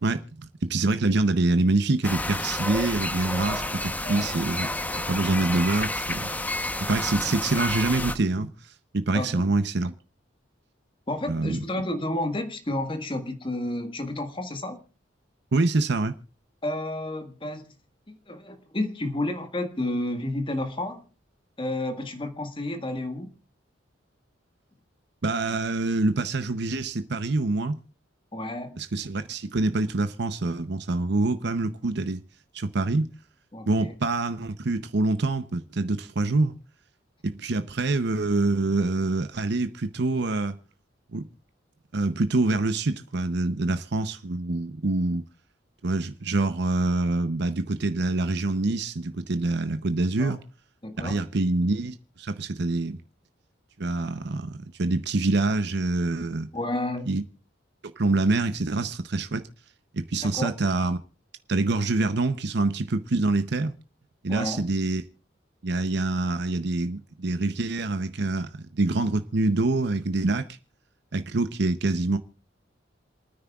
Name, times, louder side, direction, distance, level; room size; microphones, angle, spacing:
voice 1, 0.0-4.7 4.9-6.3 6.8-9.9 11.3-11.6 15.5-16.1 25.2-27.8 28.8-32.2 32.5-33.1 33.7-36.6 37.2-40.6 41.1-41.3 41.9-45.2 45.8-50.4 51.0-53.0 53.8-56.5 57.1-57.2 58.0-59.5 59.9-61.0 61.5-63.7 64.2-65.0 65.6-70.5 71.1-72.2, right 2 dB, 60° right, 0.7 m, -26 dB
sound 1, 2.0-8.2, left 1 dB, 10° left, 0.9 m, -30 dB
voice 2, 4.0-4.4 9.1-9.5 11.1-14.8 16.6-17.7 18.1-21.0 21.6-23.3 28.3-28.8 33.5-33.9 50.2-50.4 50.8-51.2 56.5-57.1 60.2-60.5 64.3-64.6, left 1 dB, 30° left, 1.6 m, -31 dB
27.5 x 9.5 x 2.4 m
head